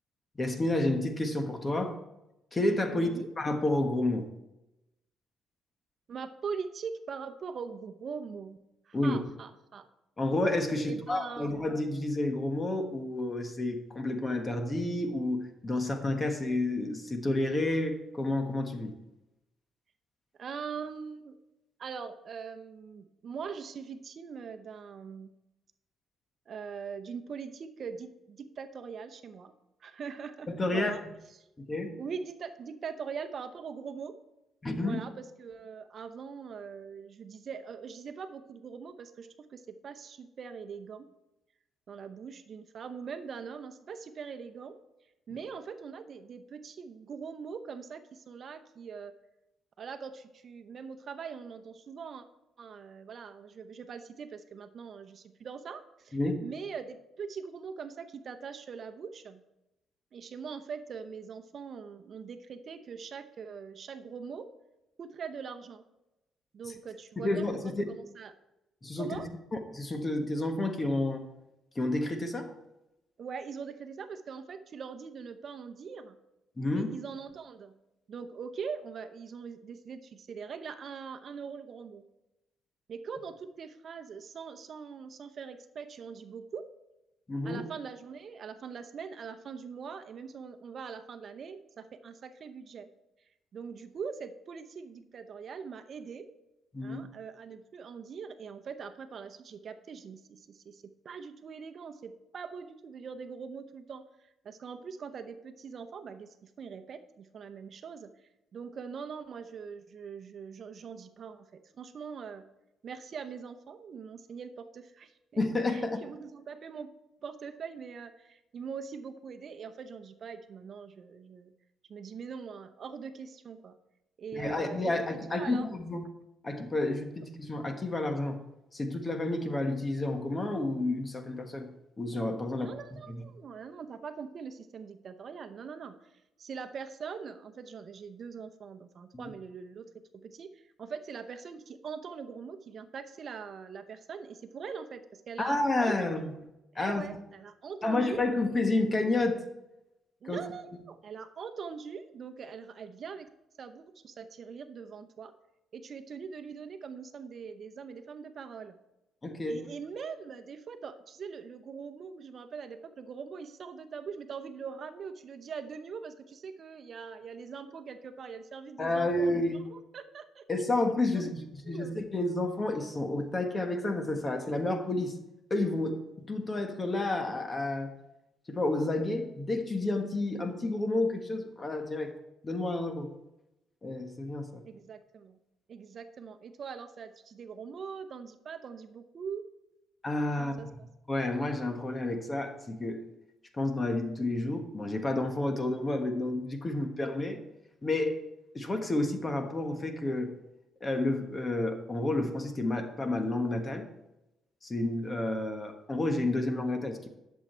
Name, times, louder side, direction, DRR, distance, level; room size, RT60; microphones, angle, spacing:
voice 1, 0.3-2.0 2.5-4.3 8.9-9.2 10.2-18.9 30.5-31.0 31.6-31.9 34.6-35.0 56.1-56.4 67.2-67.8 68.8-71.3 71.7-72.5 76.6-76.9 87.3-87.6 96.7-97.1 115.3-116.0 124.3-126.0 126.4-128.4 128.7-131.7 132.0-132.7 133.1-133.2 139.1-139.2 145.4-146.3 146.7-147.1 147.8-149.4 150.2-150.4 159.2-159.6 168.8-169.6 170.5-175.2 175.5-177.9 178.5-182.1 182.4-183.1 183.8-184.6 190.0-190.8 191.1-193.0 193.5-197.4 197.8-198.2 198.5-200.3 200.8-203.9 204.6-207.1, left 2 dB, 25° left, 6 dB, 1.4 m, -30 dB
voice 2, 2.9-3.3 6.1-8.6 8.9-9.9 10.9-11.5 20.4-21.3 21.8-25.3 26.5-29.5 29.8-31.0 32.0-34.1 34.8-41.1 41.9-44.7 45.3-49.1 49.8-52.2 52.6-59.4 60.1-64.5 65.0-65.8 66.5-68.3 69.0-69.3 73.2-76.2 76.7-77.7 78.1-82.0 82.9-86.6 87.4-92.9 93.5-96.3 96.8-112.4 112.8-115.4 115.7-116.9 117.2-121.5 121.9-123.8 124.2-125.7 132.5-139.9 140.1-146.4 146.7-148.2 150.2-153.3 153.6-155.3 155.7-158.8 159.5-170.4 171.1-172.0 184.6-185.4 185.7-189.4 190.4-190.7, right 6 dB, 55° right, 9 dB, 0.7 m, -42 dB
11.0 x 7.3 x 4.4 m, 0.93 s
cardioid pair, 90°, 0 cm